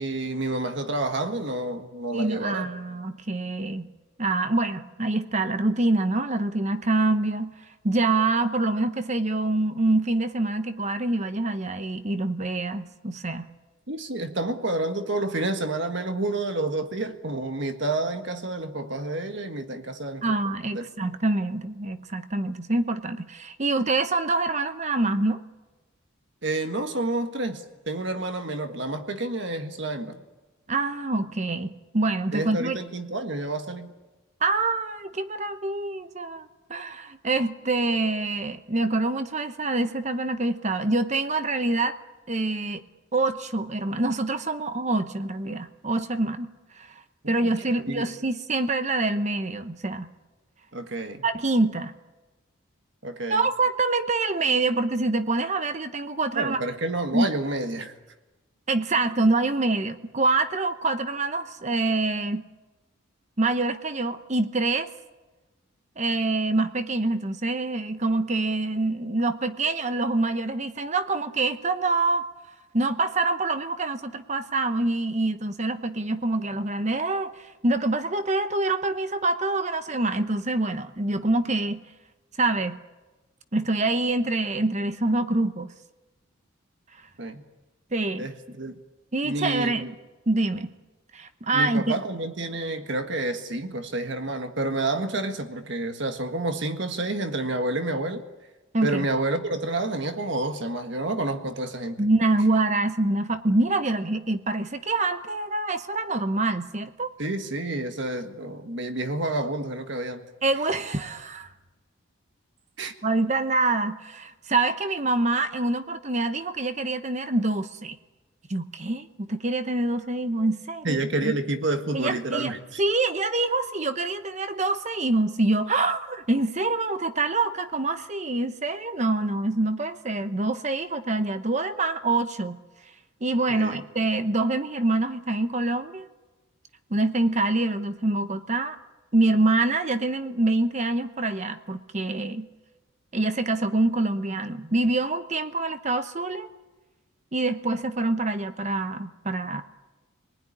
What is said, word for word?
y mi mamá está trabajando, no, no la Y no, llevaron. ah, ok. Ah, bueno, ahí está la rutina, ¿no? La rutina cambia. Ya, por lo menos, qué sé yo, un, un fin de semana que cuadres y vayas allá y, y los veas. O sea, Sí, sí, estamos cuadrando todos los fines de semana, al menos uno de los dos días, como mitad en casa de los papás de ella y mitad en casa de mis papás. ah, De- exactamente, exactamente. Eso es importante. Y ustedes son dos hermanos nada más, ¿no? Eh, no, somos tres. Tengo una hermana menor, la más pequeña es la hembra. Ah, ok. Bueno, te Ella está cuento. ahorita en quinto año, ya va a salir. ¡Ay, qué maravilla! Este, me acuerdo mucho de esa, de esa etapa en la que yo estaba. Yo tengo en realidad eh, ocho hermanos. Nosotros somos ocho en realidad, ocho hermanos. Pero yo Pucha, sí, yo y- sí siempre la del medio, o sea, Ok, la quinta. ok. No exactamente en el medio, porque si te pones a ver, yo tengo cuatro Bueno, hermanos. pero es que no, no hay un medio. Exacto, no hay un medio. Cuatro, cuatro hermanos eh, mayores que yo y tres eh, más pequeños. Entonces, como que los pequeños, los mayores dicen, no, como que estos no, no pasaron por lo mismo que nosotros pasamos. Y, y entonces los pequeños como que a los grandes, "Eh, lo que pasa es que ustedes tuvieron permiso para todo, que no sé más". Entonces, bueno, yo como que, ¿sabes? Estoy ahí entre, entre esos dos grupos. Sí. Sí. Este, Y mi, chévere, dime. Mi Ay, papá te- también tiene, creo que cinco o seis hermanos, pero me da mucha risa porque, o sea, son como cinco o seis entre mi abuelo y mi abuela, pero mi ok. abuelo, por otro lado, tenía como doce más. Yo no lo conozco a toda esa gente. Naguará, eso es una fa- Mira, Dios, eh, eh, parece que antes era, eso era normal, ¿cierto? Sí, sí, ese, oh, vie- viejos vagabundos es lo que había antes. Eh, güey, ahorita nada. Sabes que mi mamá en una oportunidad dijo que ella quería tener doce. ¿Yo qué? ¿Usted quería tener doce hijos? ¿En serio? Ella quería el equipo de fútbol, Ella, ella, literalmente. sí, ella dijo si yo quería tener doce hijos. Y yo, ¡ah! ¿En serio, mamá? ¿Usted está loca? ¿Cómo así? ¿En serio? No, no, eso no puede ser. Doce hijos, o sea, ya tuvo de más, ocho. Y bueno, Sí. este, dos de mis hermanos están en Colombia. Una está en Cali y el otro está en Bogotá. Mi hermana ya tiene veinte años por allá porque ella se casó con un colombiano. Vivió un tiempo en el estado Zulia y después se fueron para allá, para, para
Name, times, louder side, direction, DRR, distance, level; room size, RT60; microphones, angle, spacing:
voice 1, 0.0-2.7 13.9-20.2 20.7-20.9 26.4-30.2 32.3-33.9 47.2-48.1 50.7-51.2 53.0-53.5 56.3-57.9 87.2-87.4 88.2-88.8 89.2-89.9 91.5-98.2 98.8-102.0 107.2-110.2 112.8-112.9 120.8-122.8 133.5-133.8, right 2 dB, 55° right, 7 dB, 1.6 m, -29 dB
voice 2, 2.1-3.9 4.2-7.5 7.8-13.5 20.2-25.4 30.7-32.8 34.4-42.0 42.3-42.8 43.1-46.9 47.3-50.1 51.2-51.9 53.3-56.6 57.1-57.3 58.7-62.4 63.4-64.9 66.0-72.3 72.7-81.8 82.4-82.8 83.5-85.7 87.9-88.3 89.1-89.8 90.3-90.7 91.1-92.0 98.7-99.1 102.0-107.1 110.4-111.5 113.0-118.0 118.5-121.4 121.9-122.5 122.8-132.6 133.2-136.1 136.9-138.8 139.1-142.5 143.1-146.5 147.3-149.6, right 2 dB, 35° right, 10 dB, 0.9 m, -25 dB
27.5 x 20.0 x 9.9 m, 1.1 s
head